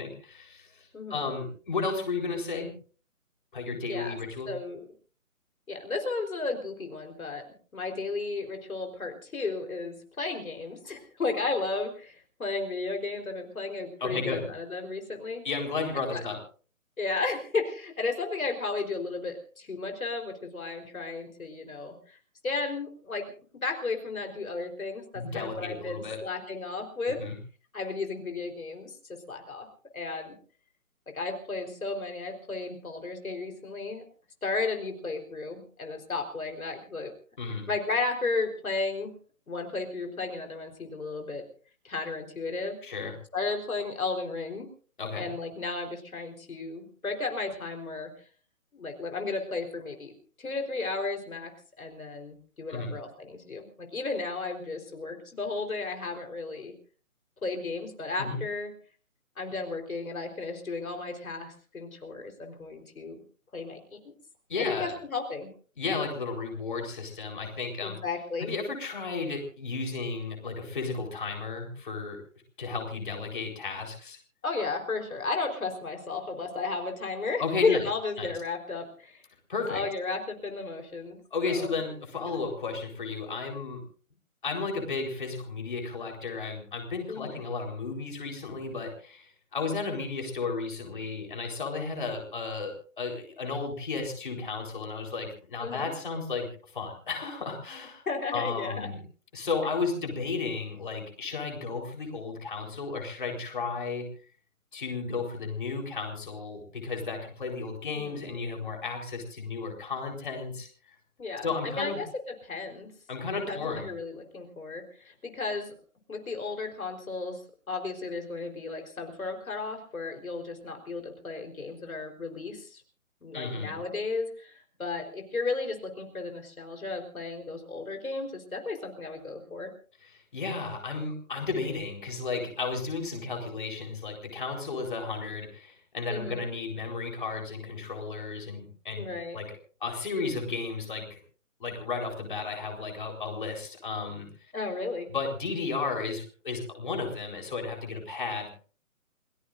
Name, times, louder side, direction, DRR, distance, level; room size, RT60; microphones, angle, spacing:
voice 1, 0.0-2.7 3.5-4.5 14.0-14.5 15.4-16.4 25.1-26.2 27.2-27.4 37.4-37.7 42.8-43.1 45.0-45.3 52.7-52.9 58.2-58.4 64.5-64.9 65.8-68.0 68.4-72.2 72.6-74.2 77.4-77.8 78.2-78.3 79.5-79.8 81.3-83.8 84.4-98.0 98.3-99.0 99.3-104.1 104.7-110.7 111.4-112.0 113.1-113.9 123.3-123.7 130.0-139.5 139.8-141.2 141.6-144.3 145.1-148.5, left 4 dB, 35° left, 2 dB, 4.3 m, -33 dB
voice 2, 4.5-4.8 5.7-7.4 7.7-15.4 16.1-16.2 17.0-22.2 22.4-23.3 23.6-27.2 27.7-29.7 29.9-30.4 31.1-34.0 34.4-37.1 37.5-39.1 39.5-41.4 41.8-42.8 43.3-44.7 45.2-48.1 48.7-56.7 57.4-58.7 59.4-63.2 63.5-64.1 64.6-65.5 67.8-68.5 74.4-79.2 79.7-81.2 81.5-81.7 87.1-87.4 95.6-95.9 98.1-98.9 107.9-108.2 111.2-112.1 112.4-112.9 113.5-115.7 116.1-117.4 117.7-122.8 123.2-129.7 136.1-136.4 139.0-139.4 144.5-145.1, left 3 dB, 75° left, 4 dB, 4.2 m, -34 dB
29.0 x 17.5 x 2.6 m, 0.41 s
hypercardioid pair, 180°, 42 cm